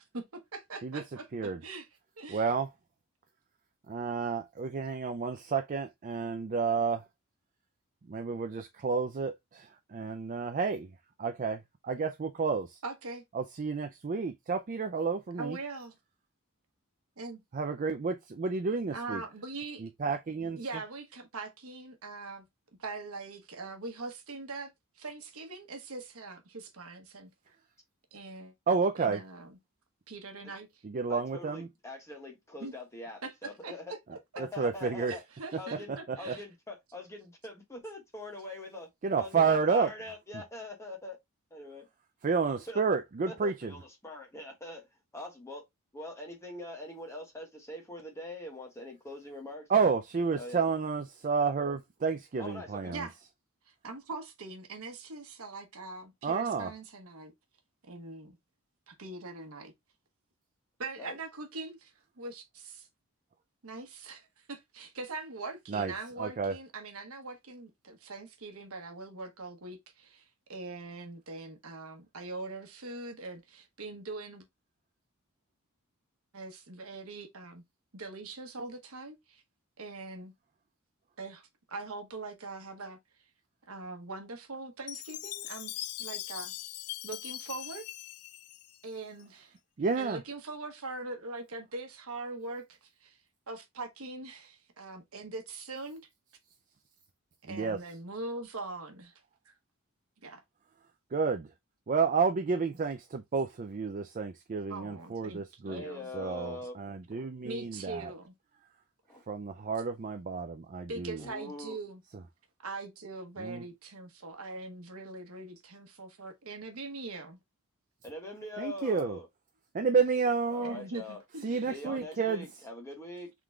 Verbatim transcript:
He disappeared. Well, uh, we can hang on one second and uh, maybe we'll just close it. And uh, hey, okay, I guess we'll close. Okay. I'll see you next week. Tell Peter hello from me. I will. And have a great. What's what are you doing this uh, week? We you packing and yeah, stuff? we packing. Uh, but like uh, we hosting that Thanksgiving. It's just uh, his parents and and oh okay. And, uh, Peter and I. You get along I totally with them? Accidentally closed out the app. So. That's what I figured. I was getting, I was getting, I was getting torn away with a. Get all fired up. Fired up. Yeah. Anyway. Feeling the spirit. Good preaching. Feeling the spirit. Yeah. Awesome. Well. Well, anything uh, anyone else has to say for the day and wants any closing remarks? Oh, she was oh, yeah. telling us uh, her Thanksgiving oh, nice. plans. Yeah, I'm hosting, and it's just uh, like uh, Peter's ah. parents and I, and Peter and I. But I'm not cooking, which is nice, because I'm working. Nice. I'm working. Okay. I mean, I'm not working Thanksgiving, but I will work all week, and then um, I order food and been doing. It's very um, delicious all the time, and I, I hope like I have a, a wonderful Thanksgiving. I'm like uh, looking forward, and yeah, and looking forward for like uh, this hard work of packing um, ended soon, and yes. then move on. Yeah. Good. Well, I'll be giving thanks to both of you this Thanksgiving oh, and for this group. You. So I do mean Me that from the heart of my bottom. I because do. Because I do. So, I do very mm. thankful. I am really, really thankful for Enabimio. Enabimio. Thank you. Enabimio. All right, y'all. See you next See week, next kids. Week. Have a good week.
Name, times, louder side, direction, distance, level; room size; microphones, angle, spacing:
voice 1, 0.1-1.9 2.2-2.5 12.8-13.2 15.4-16.0 17.2-17.4 18.9-19.8 20.6-22.4 22.8-27.3 28.1-28.5 29.0-29.6 30.1-30.7 32.6-32.8 33.2-34.0 34.3-34.4 35.0-36.4 52.8-53.1 53.7-57.3 57.8-58.4 58.9-59.7 60.8-62.9 63.6-74.4 76.3-77.6 77.9-79.4 79.8-80.3 81.2-83.0 83.7-85.7 86.0-86.5 87.0-87.8 88.8-89.6 89.9-93.2 93.5-96.0 97.4-99.1 99.4-99.5 100.2-100.4 104.7-106.1 107.4-108.3 110.9-112.0 112.6-117.4 120.6-121.7, right 3 dB, 70° right, 1.1 m, -42 dB
voice 2, 2.3-2.7 3.9-7.0 8.1-10.9 11.2-12.8 13.3-15.6 17.5-19.2 19.8-20.6 28.7-29.2 30.8-31.7 34.4-35.1 36.1-36.3 39.0-39.9 42.2-43.7 49.7-53.1 56.2-56.7 65.7-65.9 66.2-66.5 89.8-90.2 97.5-97.8 101.1-101.5 101.9-105.8 106.1-108.1 109.3-111.2 113.4-113.6 118.6-119.2 119.7-120.8 121.4-122.5, right 5 dB, 35° right, 0.4 m, -30 dB
voice 3, 31.1-33.9 34.4-35.2 35.6-38.9 39.2-41.2 41.5-41.9 42.7-42.8 43.3-44.9 45.1-45.6 45.9-49.7 50.4-50.6 52.4-52.9 61.0-61.2 105.7-106.8 107.1-107.3 109.1-109.2 111.2-111.8 118.0-119.3 120.5-121.2 121.7-123.3, left 2 dB, 15° left, 1.3 m, -43 dB
Chime, 84.9-89.2, left 14 dB, 80° left, 0.4 m, -41 dB
3.7 x 3.6 x 3.1 m
head